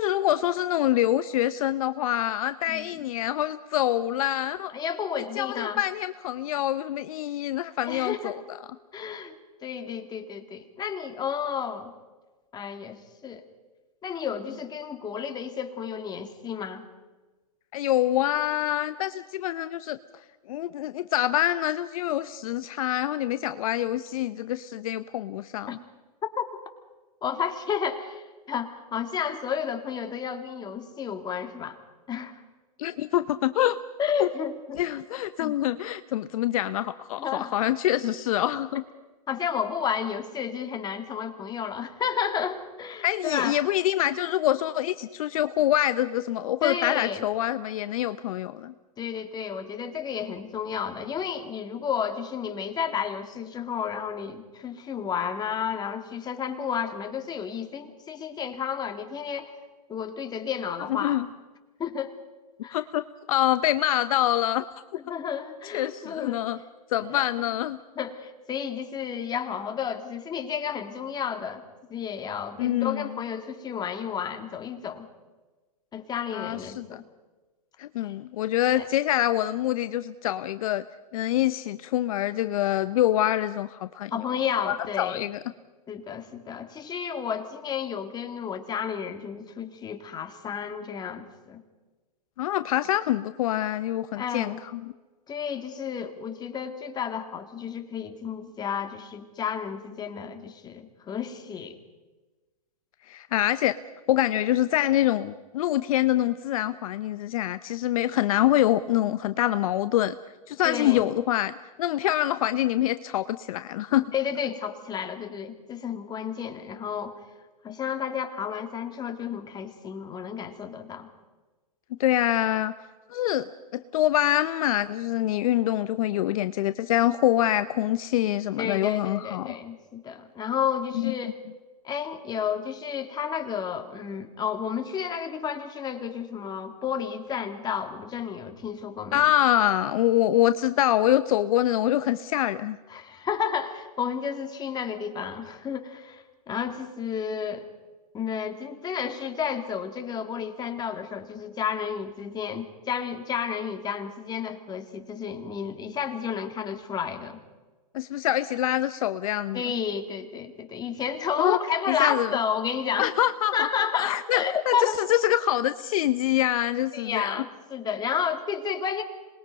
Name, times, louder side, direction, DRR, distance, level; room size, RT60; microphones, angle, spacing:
voice 1, 0.0-4.7 5.4-8.3 17.7-20.0 20.5-25.8 32.8-33.8 34.2-34.3 34.7-38.8 43.0-48.7 60.9-61.3 62.7-64.6 65.7-66.6 66.9-67.8 72.6-73.1 76.3-77.0 77.8-80.8 81.1-84.1 84.7-85.4 92.4-94.8 103.1-103.7 104.1-110.1 110.5-111.5 111.8-114.0 122.0-122.7 123.1-129.6 130.9-131.1 139.1-142.8 157.9-159.6 161.4-161.6 161.9-162.3 163.0-163.7 163.9-167.4, left 13 dB, 60° left, 12 dB, 0.8 m, -25 dB
voice 2, 2.7-3.1 4.7-5.8 7.8-8.4 8.9-9.4 9.6-11.9 12.5-13.4 14.0-16.8 25.7-25.8 26.4-26.5 27.2-31.8 32.1-32.4 34.0-35.0 35.4-35.6 37.2-37.6 39.3-43.6 46.6-47.2 49.0-59.5 59.9-61.3 61.8-62.1 62.6-62.8 65.1-66.4 67.0-67.3 68.0-71.6 71.9-75.1 75.9-77.0 78.0-78.1 78.7-78.9 84.1-85.2 85.9-91.6 94.1-94.6 95.3-101.8 110.6-111.1 114.1-117.2 117.6-121.1 128.6-131.4 131.8-139.2 142.9-147.7 148.1-157.4 159.5-163.1 163.5-165.0 166.9-169.0, left 7 dB, 20° left, 6 dB, 2.3 m, -31 dB
26.0 x 21.0 x 5.4 m, 1.2 s
hypercardioid pair, 125°, 20 cm